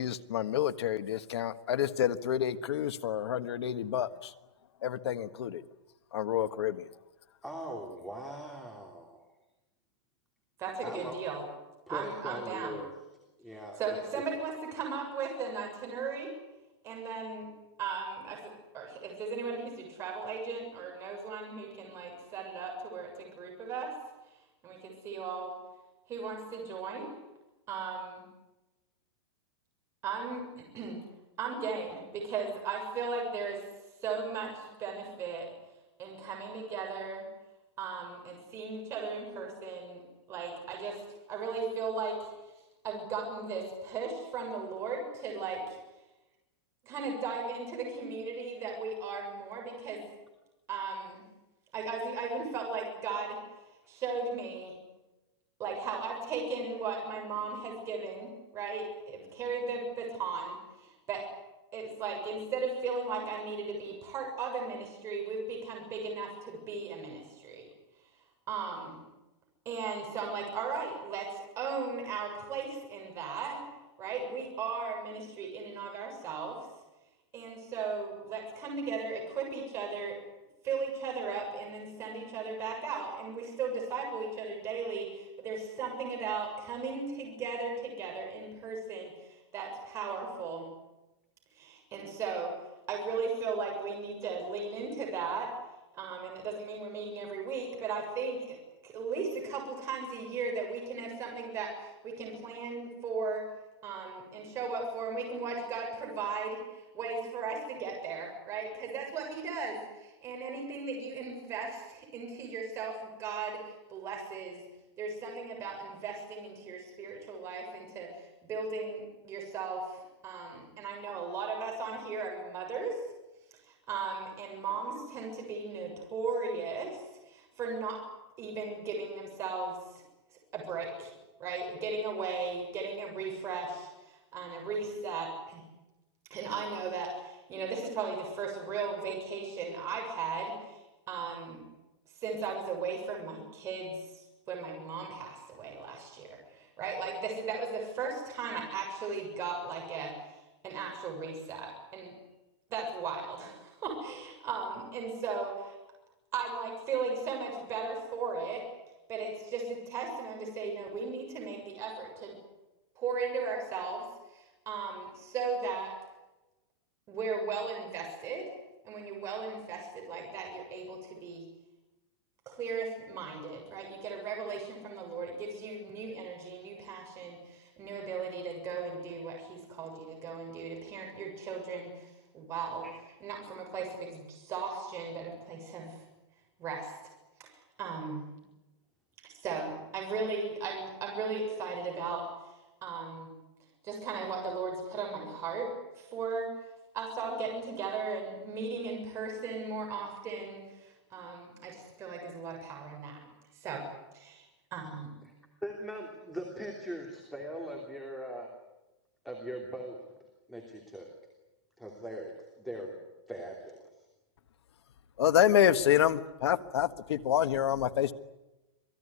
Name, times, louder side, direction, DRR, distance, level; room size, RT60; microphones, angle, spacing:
voice 1, 0.0-4.3 4.8-5.6 6.1-6.9 215.2-218.1, left 10 dB, 70° left, 12 dB, 1.5 m, -28 dB
voice 2, 7.4-9.2 10.8-11.2 11.9-12.9 13.4-13.8 182.8-182.9 188.4-188.5 205.2-205.3 205.6-208.5 209.2-210.0 210.5-211.1 211.8-213.0 213.3-213.9, right 1 dB, ahead, 0 dB, 3.0 m, -40 dB
voice 3, 10.6-11.4 11.9-12.8 13.8-16.3 16.8-17.5 17.8-23.9 24.6-25.5 26.1-27.2 27.7-28.2 30.0-31.0 31.4-33.6 34.0-35.5 36.0-37.3 37.8-40.0 40.3-41.0 41.3-42.3 42.8-45.8 46.8-50.0 50.7-51.2 51.7-53.4 53.9-54.8 55.6-61.3 61.7-67.6 68.5-69.0 69.7-73.7 74.0-76.6 77.3-80.2 80.6-90.7 91.5-92.5 92.9-95.5 95.9-98.6 98.8-103.5 103.8-113.6 113.9-114.6 115.0-123.0 123.7-128.0 128.4-130.0 130.5-131.1 131.4-135.6 136.3-140.8 141.1-141.6 142.2-144.0 144.5-152.2 152.7-155.8 156.3-158.6 159.1-162.4 163.0-164.1 164.3-165.9 167.1-168.5 168.8-171.4 172.5-182.1 182.3-182.9 183.2-186.0 186.6-187.0 187.4-187.5 187.8-188.2 189.2-192.3 192.8-193.3 193.8-196.5 196.9-203.2 203.6-203.9 204.1-204.4 204.7-205.1, right 4 dB, 20° right, 0 dB, 7.1 m, -37 dB
27.5 x 19.0 x 9.8 m, 1.0 s
supercardioid pair, 175°, 15 cm